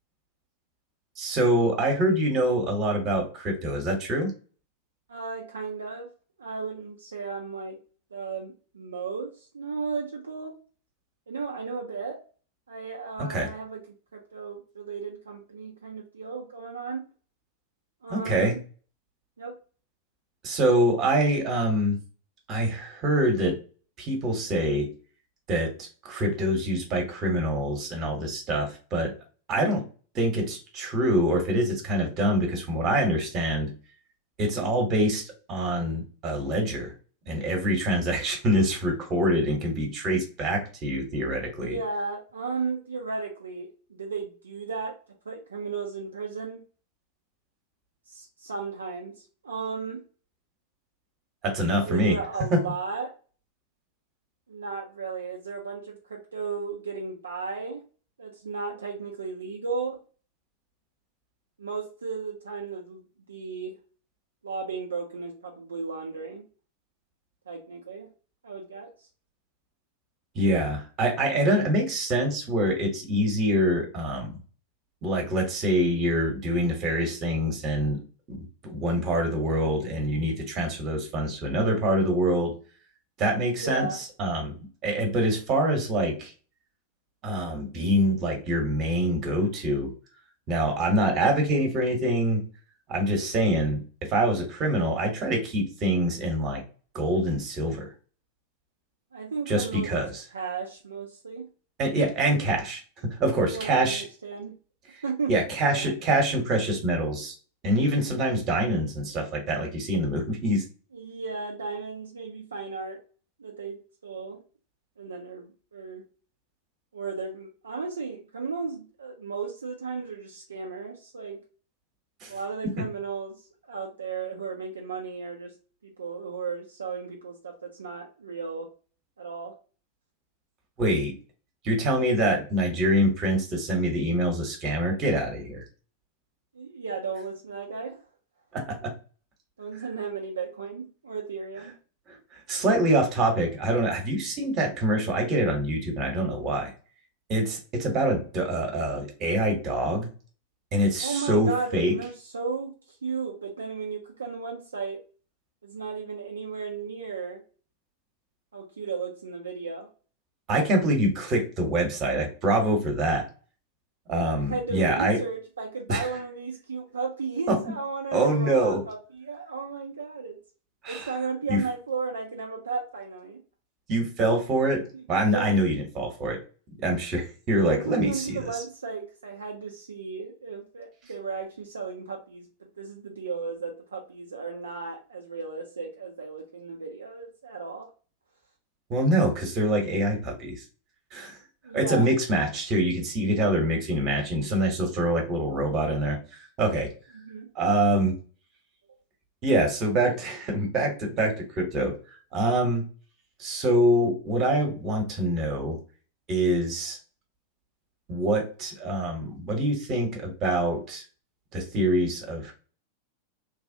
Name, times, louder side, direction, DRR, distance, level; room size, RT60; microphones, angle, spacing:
voice 1, 1.2-4.3 13.3-13.5 18.1-18.5 20.4-22.0 22.5-23.6 24.0-24.9 25.5-29.1 29.5-29.8 30.1-33.7 34.4-36.9 37.3-41.8 51.4-52.1 52.5-52.6 70.3-74.4 75.0-78.0 78.3-82.5 83.2-86.3 87.2-89.9 90.5-92.4 92.9-93.8 94.1-96.6 96.9-97.9 99.5-100.2 101.8-104.0 105.3-107.4 107.6-110.6 122.2-122.3 130.8-131.1 131.6-135.6 138.5-138.9 142.1-142.2 142.5-146.7 147.3-150.1 150.7-151.9 160.5-163.2 164.1-165.2 165.9-166.1 167.5-167.6 168.1-168.8 170.8-171.1 171.5-171.6 173.9-174.8 175.1-176.4 176.7-178.4 188.9-190.6 191.1-191.4 191.7-196.2 196.6-196.9 197.5-198.1 199.4-201.9 202.3-202.8 203.4-205.8 206.3-207.0 208.1-211.0 211.5-212.5, right 1 dB, 35° right, 2 dB, 1.1 m, -25 dB
voice 2, 5.1-6.1 6.4-7.8 8.1-10.5 11.3-12.2 12.7-13.8 14.1-17.0 18.0-18.6 19.4-19.6 41.6-45.0 45.3-46.6 48.1-50.0 51.8-53.1 54.5-57.8 58.2-60.0 61.6-63.0 63.3-63.7 64.4-66.4 67.5-68.1 68.4-69.1 83.5-84.0 99.1-100.1 100.3-101.5 103.4-104.5 105.0-105.3 105.6-105.9 110.9-113.0 113.4-114.4 115.0-116.0 116.9-121.4 122.3-125.5 125.8-128.7 129.2-129.5 136.5-138.0 139.6-141.7 151.0-155.0 155.6-157.4 158.5-159.9 164.4-170.4 170.9-173.4 174.9-175.0 175.3-175.6 177.5-187.9 191.6-192.1 197.1-197.5, right 5 dB, 70° right, 0 dB, 0.5 m, -34 dB
3.1 x 2.4 x 2.6 m, 0.37 s
figure-of-eight pair, 90°, 0 cm